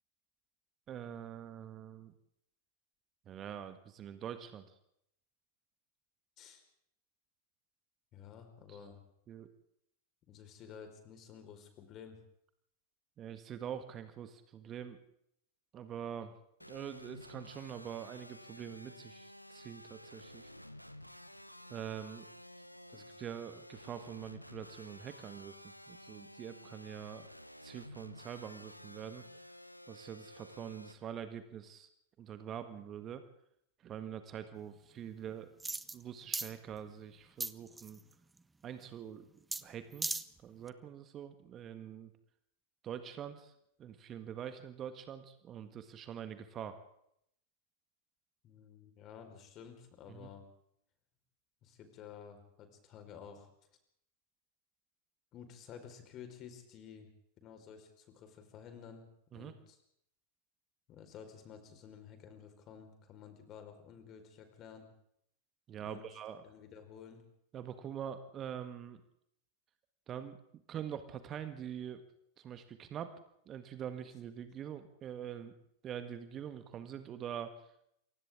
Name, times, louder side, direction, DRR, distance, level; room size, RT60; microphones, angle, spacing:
voice 1, 0.9-2.1 3.3-4.7 8.7-8.8 9.3-9.5 13.2-15.0 15.7-16.3 16.7-20.5 21.7-22.3 22.9-25.5 25.9-27.3 27.6-29.3 29.9-31.9 32.2-33.2 33.8-35.6 35.9-38.0 38.6-39.3 39.6-40.1 40.4-42.1 42.8-43.5 43.8-46.8 50.1-50.3 59.3-59.5 65.7-66.4 67.5-69.0 70.1-70.4 70.7-72.0 72.4-73.1 73.5-75.5 75.8-77.6, right 9 dB, 30° right, 9 dB, 1.7 m, -44 dB
voice 2, 8.1-9.0 10.3-12.2 22.9-23.1 48.4-50.4 51.6-53.5 55.3-57.1 57.4-59.1 59.3-59.8 60.9-64.9 65.8-66.1 66.4-67.2, left 7 dB, 35° left, 7 dB, 4.8 m, -52 dB
sound 1, 16.6-30.9, left 1 dB, 90° left, 1.1 m, -53 dB
sound 2, 35.6-36.0 36.3-36.5 37.4-38.0 39.5-39.6 39.9-40.3 40.7-40.8, right 3 dB, 10° right, 0.9 m, -37 dB
28.5 x 24.0 x 3.8 m, 0.73 s
figure-of-eight pair, 90°, 0 cm